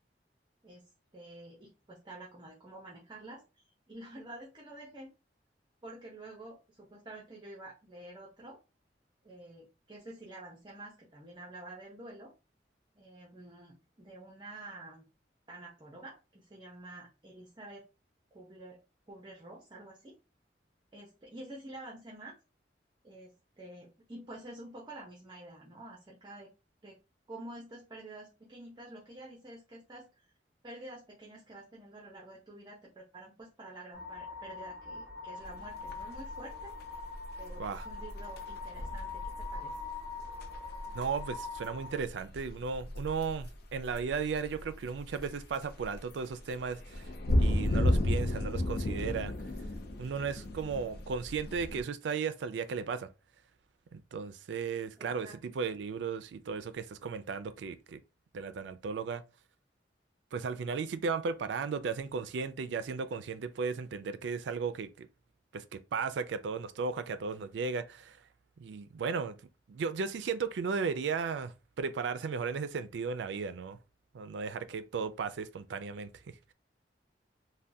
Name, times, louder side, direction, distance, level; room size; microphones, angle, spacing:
voice 1, 1.1-3.4 3.9-5.1 5.8-8.6 9.2-12.3 13.0-15.1 15.5-17.8 18.3-18.8 19.1-20.2 20.9-22.3 23.0-26.5 26.8-27.0 27.3-30.1 30.6-36.7 37.4-39.8 55.0-55.4, right 1 dB, 25° right, 0.7 m, -49 dB
sound 1, 33.9-42.0, left 4 dB, 35° left, 1.2 m, -43 dB
sound 2, 35.4-51.8, left 1 dB, 60° left, 0.5 m, -34 dB
voice 2, 40.9-47.1 47.4-49.3 50.0-53.1 53.9-58.0 58.3-59.2 60.3-65.1 65.5-68.2 68.6-69.4 69.7-73.8 74.1-76.5, right 5 dB, 80° right, 0.4 m, -35 dB
3.4 x 2.2 x 2.6 m
head